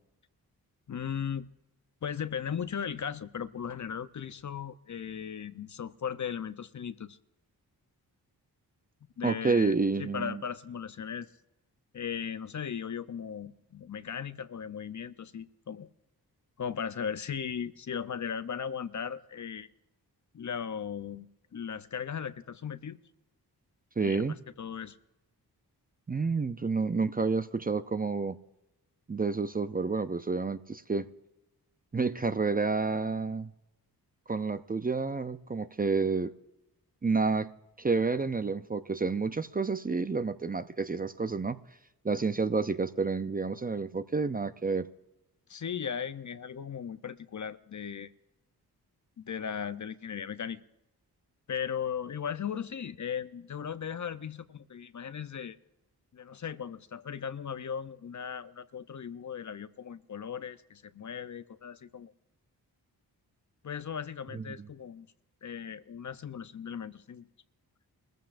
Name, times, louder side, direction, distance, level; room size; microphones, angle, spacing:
voice 1, 0.9-1.5 2.0-7.2 9.2-11.3 11.9-15.9 16.6-19.7 20.3-23.0 24.0-25.0 45.5-48.1 49.2-50.6 51.5-55.6 56.1-62.1 63.6-65.1 65.4-67.3, left 7 dB, 45° left, 0.7 m, -37 dB
voice 2, 9.2-10.4 24.0-24.3 26.1-28.4 29.1-31.1 31.9-33.5 34.3-36.3 37.0-37.5 37.8-41.6 42.0-44.9 64.3-64.4, right 4 dB, 20° right, 0.5 m, -29 dB
22.5 x 14.5 x 2.6 m
cardioid pair, 55°, 40 cm